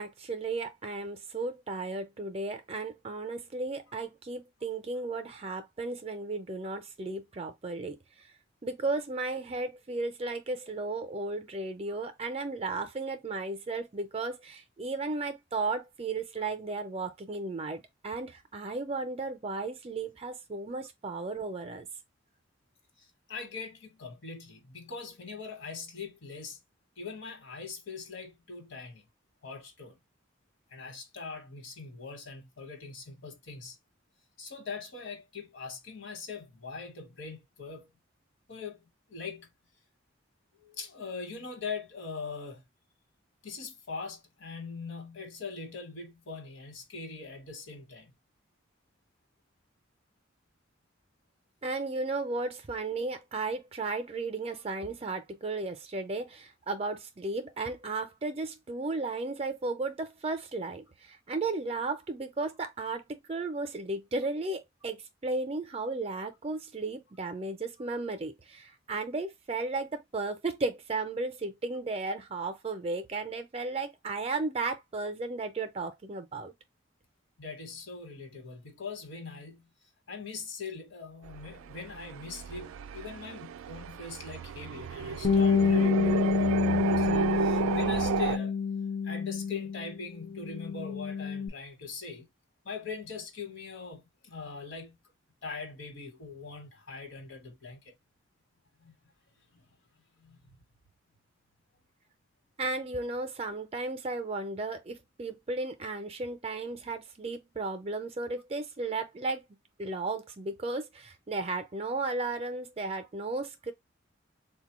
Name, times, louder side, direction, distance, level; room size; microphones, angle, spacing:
voice 1, 0.0-8.0 8.6-21.9 51.6-76.5 102.6-109.4 109.8-113.7, right 3 dB, 30° right, 0.5 m, -34 dB
voice 2, 23.3-26.6 27.0-29.0 29.4-30.0 30.7-33.8 34.4-37.9 38.5-38.8 39.1-39.5 40.6-42.6 43.4-48.1 77.4-79.7 80.1-88.5 89.0-92.3 92.6-95.0 95.4-97.9 98.8-98.9 99.5-99.7 100.2-100.4, left 4 dB, 75° left, 1.1 m, -42 dB
sound 1, 81.2-88.4, right 7 dB, 90° right, 0.3 m, -32 dB
Bass guitar, 85.2-90.0 90.3-91.5, left 6 dB, 35° left, 0.4 m, -28 dB
3.8 x 2.2 x 2.9 m
head